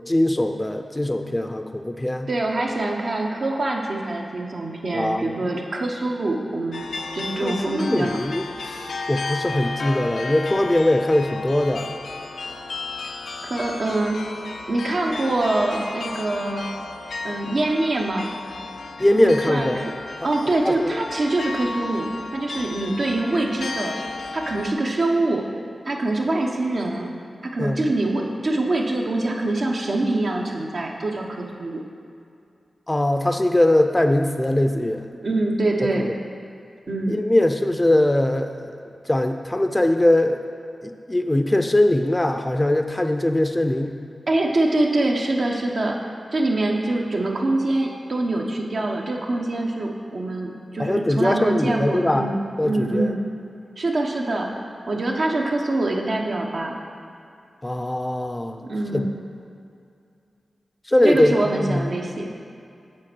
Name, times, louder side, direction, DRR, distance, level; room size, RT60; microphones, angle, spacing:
voice 1, 0.1-2.3 4.9-5.4 7.4-11.9 19.0-19.8 20.8-20.9 27.6-27.8 32.9-35.0 37.1-38.8 39.1-40.4 40.8-43.9 50.8-52.3 52.6-53.1 57.6-58.6 58.9-59.0 60.9-61.3 61.6-61.8, left 1 dB, 20° left, 6 dB, 0.4 m, -21 dB
voice 2, 2.3-6.9 7.1-8.1 13.4-14.2 14.7-16.7 17.2-18.3 19.1-19.9 20.2-24.0 24.3-25.4 25.9-27.1 27.4-31.8 35.2-36.1 36.9-37.2 44.3-46.0 46.3-52.4 52.6-53.2 53.8-54.5 54.9-56.8 58.7-59.1 61.0-62.3, right 2 dB, 65° right, 0 dB, 0.8 m, -24 dB
sound 1, 6.7-24.7, left 3 dB, 85° left, 0.5 m, -34 dB
7.6 x 4.3 x 6.1 m, 2.5 s
cardioid pair, 50°, 0 cm